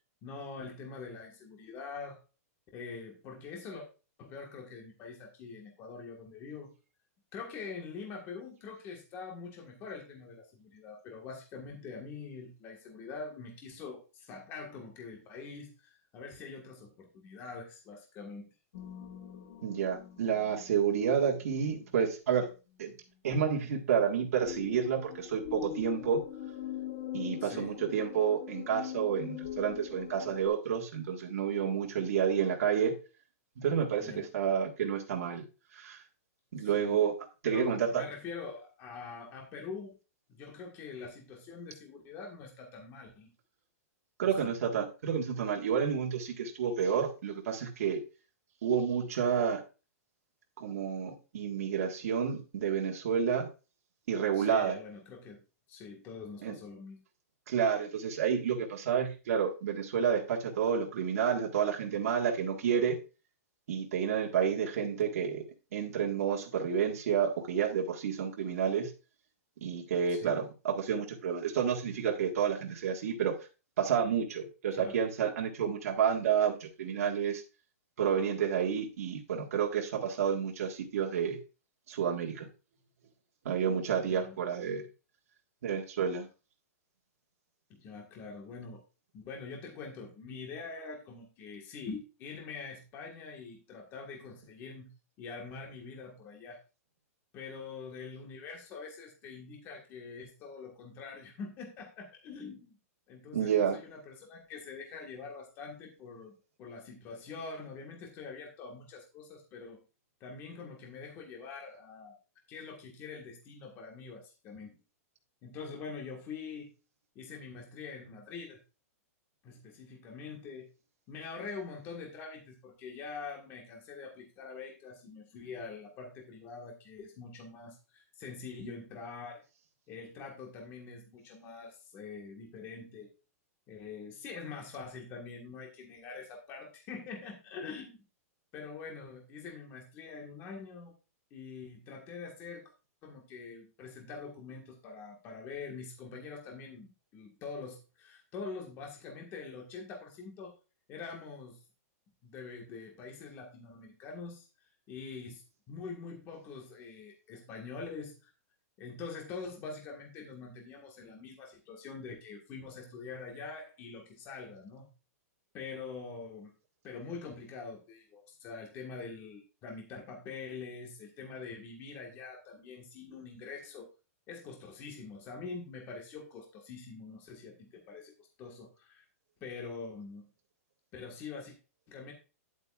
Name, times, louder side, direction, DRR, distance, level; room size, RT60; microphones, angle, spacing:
voice 1, 0.2-2.2 2.7-3.9 4.2-6.7 7.3-18.4 27.4-27.7 33.9-34.2 36.6-37.0 37.4-39.9 40.3-43.3 44.2-44.5 54.3-55.4 55.7-57.0 70.1-70.4 74.7-75.0 84.1-84.4 87.7-88.8 89.1-94.9 95.2-96.6 97.3-102.8 103.1-109.8 110.2-112.2 112.5-114.8 115.4-116.7 117.1-118.6 119.4-120.7 121.1-129.4 129.9-133.1 133.7-138.0 138.5-140.9 141.3-142.7 143.0-150.5 150.9-151.6 152.2-154.5 154.9-158.3 158.8-164.9 165.5-166.5 166.8-173.9 174.3-179.0 179.4-180.3 180.9-181.5 181.9-182.1, left 4 dB, 25° left, 1 dB, 1.5 m, -44 dB
sound 1, 18.7-21.9 24.4-30.5, left 11 dB, 55° left, 1.3 m, -42 dB
voice 2, 19.6-22.5 22.8-22.9 23.2-26.2 27.1-32.9 33.6-35.4 35.7-36.0 36.5-37.1 37.4-38.0 44.2-48.0 48.6-49.6 50.6-53.5 54.1-54.8 56.4-56.6 57.5-63.0 63.7-65.4 65.7-68.9 69.6-73.4 73.8-77.4 78.0-81.4 81.9-82.5 83.4-84.8 85.6-86.3 103.3-103.8, right 7 dB, 70° right, 0 dB, 1.7 m, -30 dB
10.0 x 8.1 x 2.4 m, 0.32 s
hypercardioid pair, 165°, 8 cm